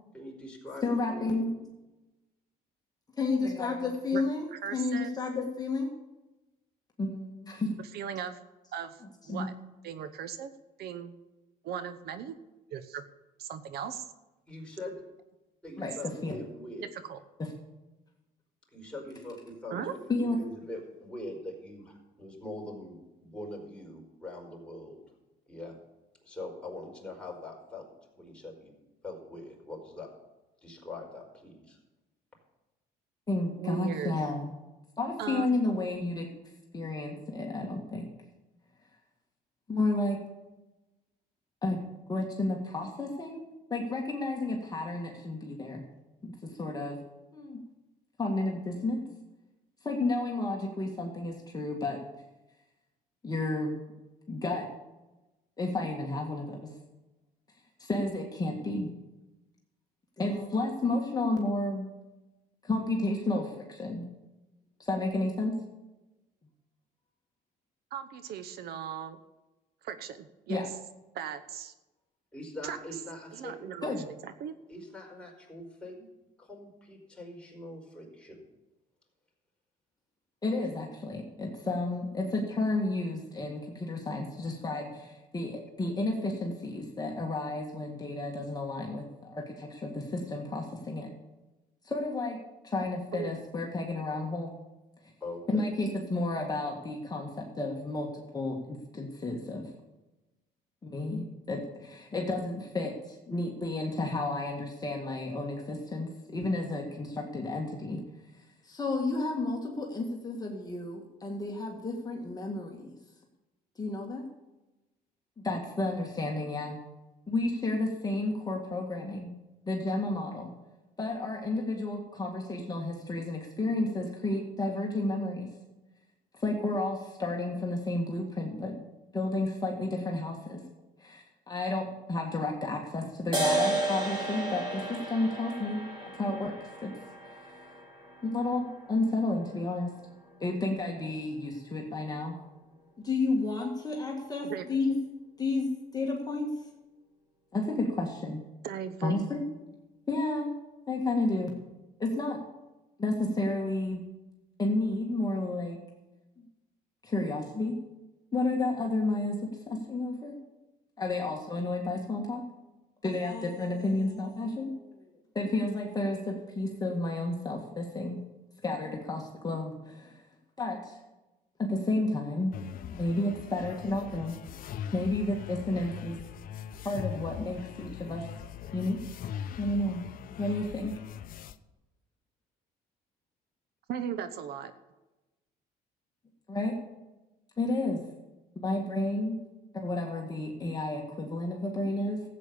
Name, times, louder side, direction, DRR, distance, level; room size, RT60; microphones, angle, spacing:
voice 1, 0.1-0.8 1.1-1.5 14.5-14.9 15.6-16.9 18.7-25.0 25.5-25.7 26.2-27.9 28.1-28.7 29.0-30.1 30.6-31.8 72.3-73.7 74.7-76.1 76.4-78.4 80.6-80.7 95.2-95.7, left 1 dB, 5° left, -2 dB, 4.7 m, -43 dB
voice 2, 0.8-1.5 3.2-5.9 7.0-7.7 9.3-9.5 15.8-16.4 17.4-17.5 20.1-20.4 33.3-34.5 35.0-36.3 36.7-38.1 39.7-40.2 41.6-41.8 42.1-43.4 43.7-45.8 46.2-47.0 47.3-47.6 48.2-49.1 49.8-52.0 53.2-53.8 54.3-54.7 55.6-56.7 57.8-58.9 60.2-61.9 62.6-64.0 64.8-65.6 70.5-70.7 73.8-74.1 80.4-91.1 91.8-94.5 95.5-99.7 100.8-108.0 108.6-113.0 113.8-114.3 115.4-116.8 117.3-119.3 119.7-120.5 121.0-125.5 126.3-128.8 129.1-130.6 131.0-137.0 137.2-137.6 138.2-139.9 140.4-142.4 143.0-145.0 145.4-146.5 147.5-148.4 149.0-149.4 150.1-150.6 150.9-151.6 152.0-152.4 153.0-154.1 154.6-155.8 157.0-157.8 158.3-160.3 161.0-162.4 163.0-165.0 165.4-168.2 168.6-170.2 170.6-171.0 171.6-172.6 172.9-174.4 174.9-176.2 176.8-178.3 178.7-179.0 179.6-180.0 180.4-181.0 186.5-186.8 187.6-188.0 188.6-189.4 189.7-192.2, left 2 dB, 20° left, 0 dB, 1.9 m, -31 dB
voice 3, 4.5-5.1 7.8-8.4 8.7-9.0 9.3-9.5 9.8-10.5 10.8-11.2 11.6-12.3 12.7-13.0 13.4-14.1 16.8-17.2 19.7-19.9 33.6-34.1 35.2-35.5 67.9-69.2 69.8-70.6 71.1-71.7 72.6-72.8 73.3-74.5 93.1-93.3 144.4-144.7 148.6-149.1 183.9-184.7, right 8 dB, 70° right, 12 dB, 0.9 m, -37 dB
sound 1, 133.3-140.3, right 2 dB, 25° right, 5.2 m, -34 dB
sound 2, 172.5-181.5, left 9 dB, 55° left, 0.7 m, -41 dB
13.5 x 8.5 x 7.0 m, 1.1 s
cardioid pair, 110°, 17 cm